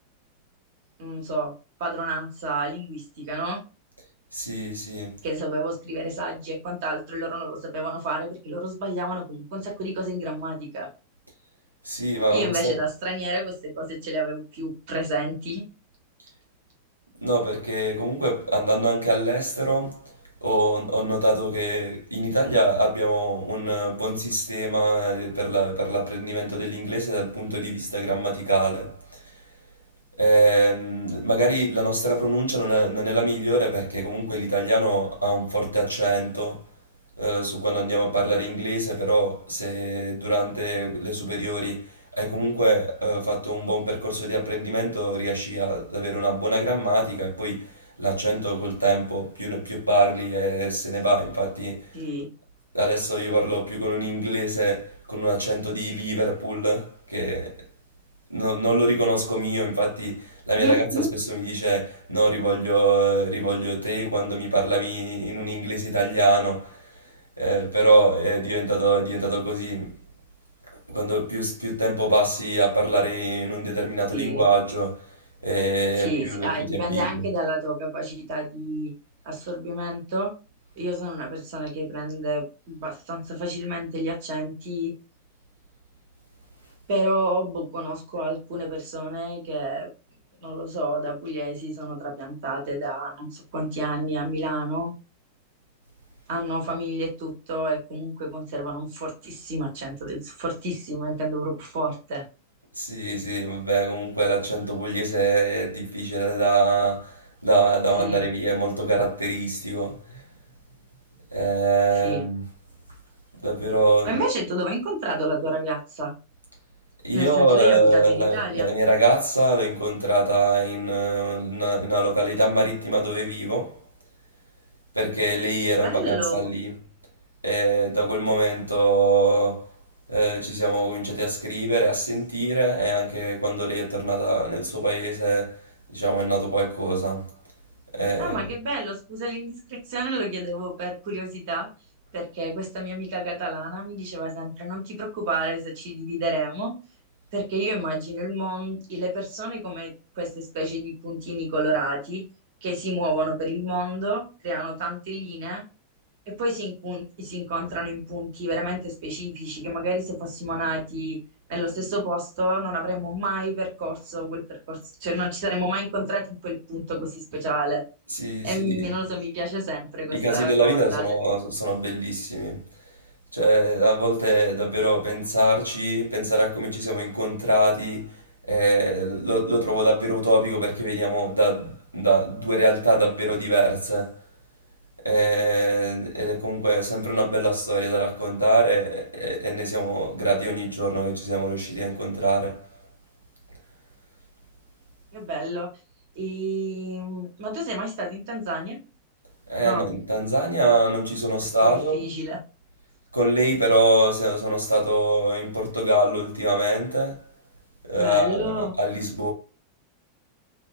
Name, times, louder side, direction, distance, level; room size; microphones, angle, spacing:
voice 1, 1.0-1.5 1.8-3.6 5.2-10.9 12.3-15.6 51.9-52.3 60.6-61.1 74.1-74.4 76.0-78.9 79.2-80.3 80.8-84.9 86.9-89.9 90.4-94.9 96.3-102.2 108.0-108.2 112.0-112.2 114.0-116.1 117.1-118.7 125.8-126.5 138.2-141.7 142.1-146.7 147.3-152.2 152.6-155.6 156.3-161.2 161.5-167.8 168.4-171.0 195.1-195.7 196.1-198.8 199.6-199.9 201.6-202.4 208.0-208.8, right 1 dB, 50° right, 1.2 m, -29 dB
voice 2, 4.3-5.2 11.8-12.8 17.2-20.1 20.4-29.2 30.2-36.7 37.2-51.9 52.7-57.6 58.3-66.9 67.4-69.9 70.9-75.1 75.4-77.2 102.7-110.2 111.3-112.4 113.4-114.2 117.0-123.8 124.9-126.7 127.4-129.6 130.1-137.3 137.9-138.4 168.2-168.9 170.1-172.6 173.3-178.2 178.5-184.1 185.0-192.7 199.5-202.0 203.1-207.2 207.8-209.3, right 2 dB, 85° right, 1.0 m, -23 dB
2.7 x 2.7 x 2.4 m
figure-of-eight pair, 90°, 0 cm